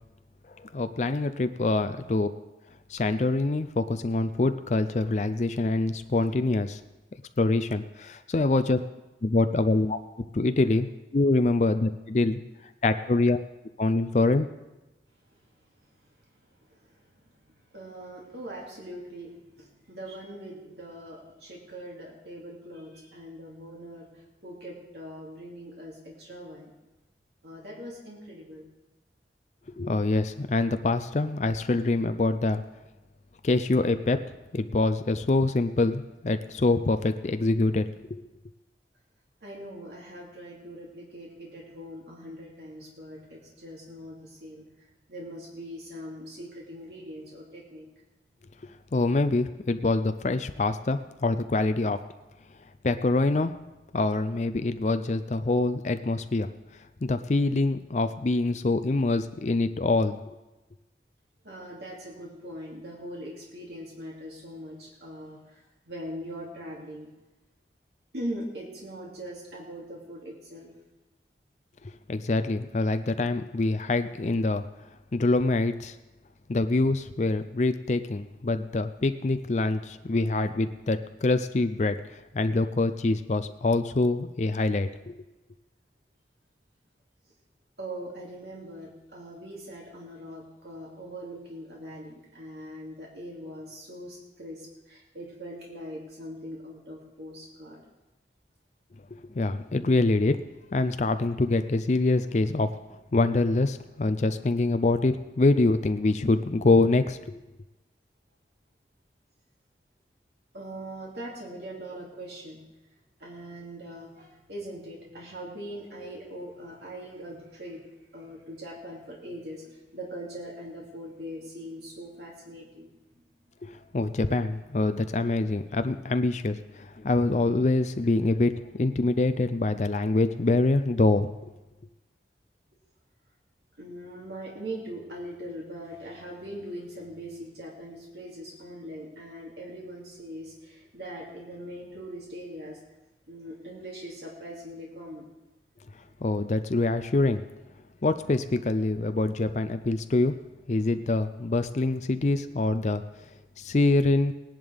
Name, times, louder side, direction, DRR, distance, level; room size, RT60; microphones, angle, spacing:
voice 1, 0.6-2.3 2.9-6.8 7.4-8.8 9.2-10.0 10.3-12.4 12.8-13.4 13.8-14.5 29.8-32.6 33.4-34.2 34.5-38.2 48.6-52.0 52.8-53.5 53.9-56.5 57.0-60.2 72.1-74.6 75.1-76.0 76.5-85.2 99.1-100.4 100.7-102.7 103.1-107.4 123.6-128.5 128.8-131.5 146.2-147.4 148.0-150.4 150.7-153.0 153.6-154.3, left 2 dB, 40° left, 10 dB, 0.4 m, -25 dB
voice 2, 16.7-17.2 17.7-26.7 27.4-28.7 39.4-44.6 45.1-47.9 61.4-67.1 68.1-70.7 87.8-97.8 110.5-112.6 113.2-117.9 118.1-122.9 133.8-142.8 143.3-145.3, equal, 70° right, -3 dB, 2.6 m, -41 dB
19.0 x 11.0 x 3.5 m, 1.1 s
head